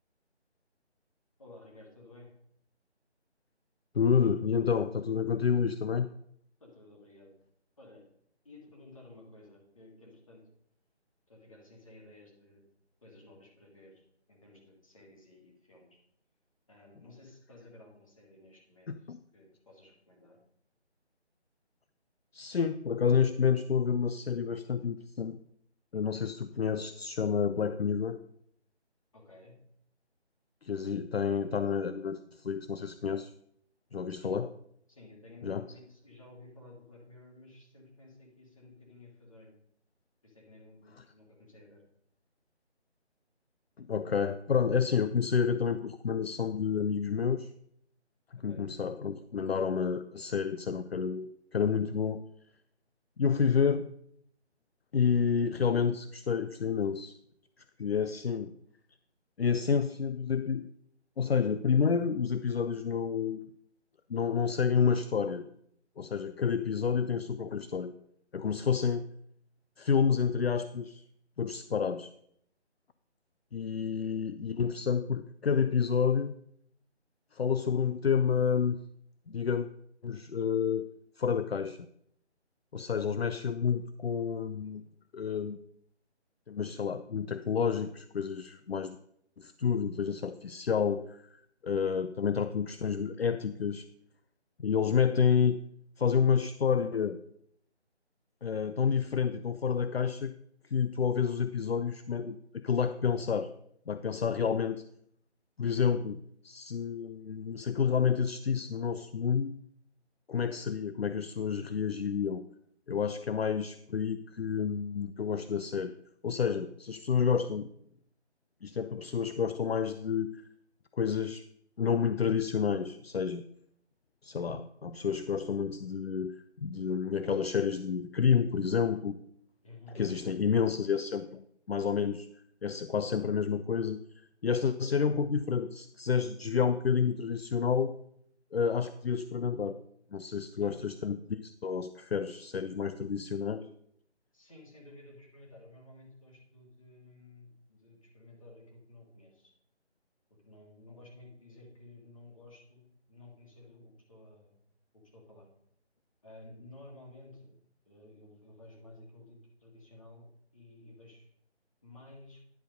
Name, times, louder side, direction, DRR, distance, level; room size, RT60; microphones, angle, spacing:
voice 1, 1.4-2.3 6.6-7.3 7.8-8.0 8.4-10.4 11.3-12.6 13.0-14.0 14.3-16.0 16.7-18.9 19.3-20.4 29.1-29.5 34.1-34.4 34.9-39.6 40.2-41.8 48.5-48.6 74.0-74.2 89.6-89.7 129.6-130.4 140.5-140.8 144.3-149.5 150.3-154.6 154.9-155.5 156.2-157.5 157.9-160.3 160.5-161.3 161.8-162.4, left 2 dB, 30° left, -1 dB, 1.9 m, -54 dB
voice 2, 3.9-6.1 18.9-19.2 22.3-25.4 25.9-28.2 30.6-33.3 33.9-34.5 35.4-35.6 43.8-47.5 48.3-52.2 53.2-53.9 54.9-57.1 57.6-58.5 59.4-60.7 61.2-63.4 64.1-65.4 66.0-67.9 68.3-69.1 69.8-71.0 71.4-72.1 73.5-76.3 77.3-78.8 79.3-79.7 80.0-80.8 81.2-81.9 82.7-84.8 85.1-85.6 86.5-89.0 89.4-93.9 94.6-95.6 96.0-97.2 98.4-100.3 100.6-103.5 103.9-104.8 105.6-106.2 106.4-109.5 110.3-112.4 112.9-117.7 118.6-120.5 120.9-121.4 121.8-123.4 124.2-129.2 129.9-137.9 138.5-139.8 140.1-143.7, left 6 dB, 60° left, 11 dB, 0.5 m, -29 dB
10.5 x 4.5 x 5.1 m, 0.69 s
figure-of-eight pair, 175°, 34 cm